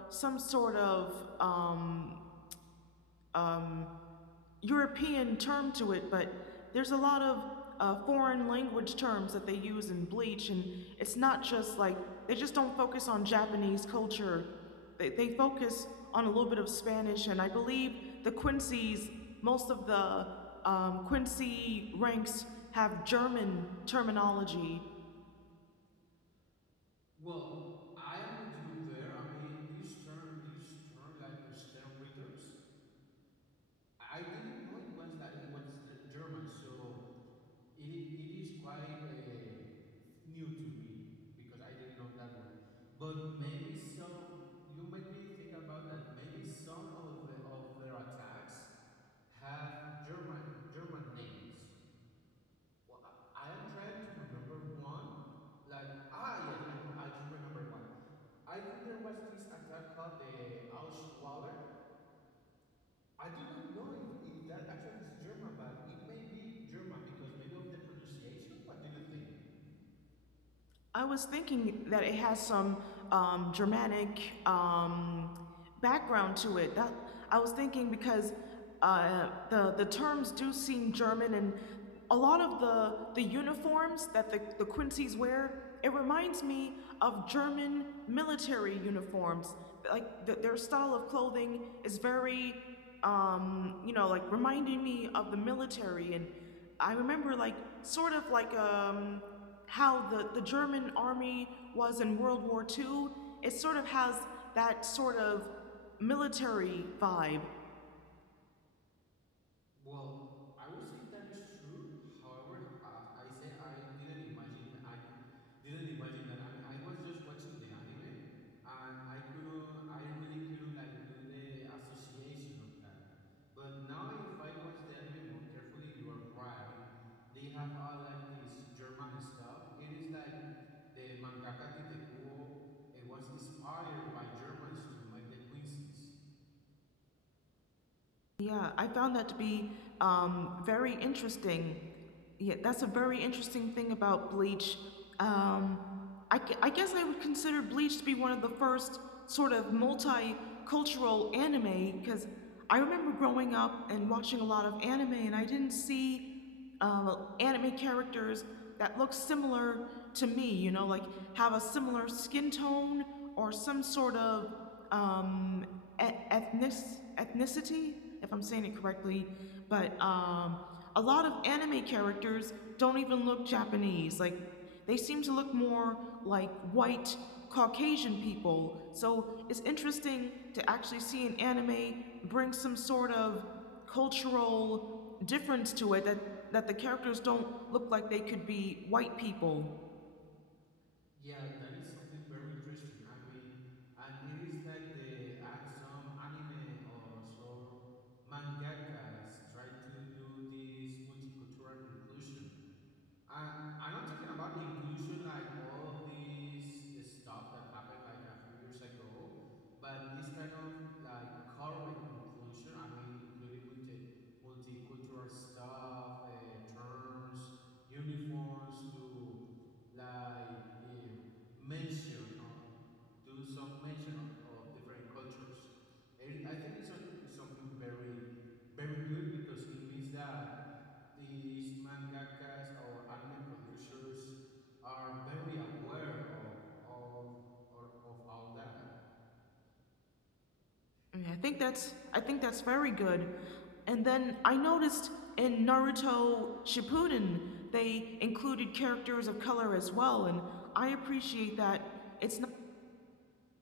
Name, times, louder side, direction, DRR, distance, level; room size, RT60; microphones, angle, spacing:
voice 1, 0.1-1.1 1.4-2.1 3.3-3.9 4.6-6.3 6.7-7.4 7.8-10.7 11.0-12.0 12.3-14.4 15.0-15.8 16.1-17.9 18.2-19.1 19.4-20.3 20.6-22.4 22.7-24.8 70.9-72.8 73.1-75.3 75.8-78.3 78.8-81.7 82.1-85.5 85.8-86.7 87.0-89.5 89.8-92.5 93.0-96.3 96.8-97.6 97.8-99.2 99.7-101.5 101.7-103.1 103.4-104.2 104.6-105.5 106.0-107.5 138.4-139.6 140.0-141.8 142.4-144.8 145.2-145.8 146.3-148.9 149.3-150.3 150.7-152.2 152.7-156.2 156.8-158.4 158.8-159.8 160.1-161.0 161.3-163.0 163.4-164.5 164.9-165.7 166.0-168.0 168.3-169.2 169.7-170.6 170.9-172.5 172.8-174.4 174.9-176.0 176.2-177.2 177.5-181.9 182.2-183.4 183.9-184.8 185.2-186.2 186.5-187.5 187.7-189.7 241.1-243.6 243.9-245.0 245.4-247.4 247.7-250.4 250.7-251.8 252.2-252.5, left 5 dB, 80° left, 11 dB, 0.5 m, -33 dB
voice 2, 27.2-27.6 28.0-32.5 34.0-37.0 37.8-39.7 40.2-41.0 41.3-42.5 42.9-48.7 49.3-51.7 52.9-55.1 55.7-57.9 58.5-61.7 63.2-69.3 109.8-110.2 110.6-115.2 115.6-118.2 118.6-123.0 123.5-126.8 127.3-130.4 130.9-132.5 132.9-136.1 191.1-193.5 193.9-197.8 198.2-202.5 203.3-209.3 209.8-214.0 214.4-217.5 217.9-219.4 219.9-221.2 221.5-222.9 223.2-228.2 228.7-230.6 231.1-234.3 234.8-237.3 237.7-238.9, equal, 20° right, -5 dB, 4.4 m, -49 dB
17.5 x 11.5 x 6.4 m, 2.4 s
head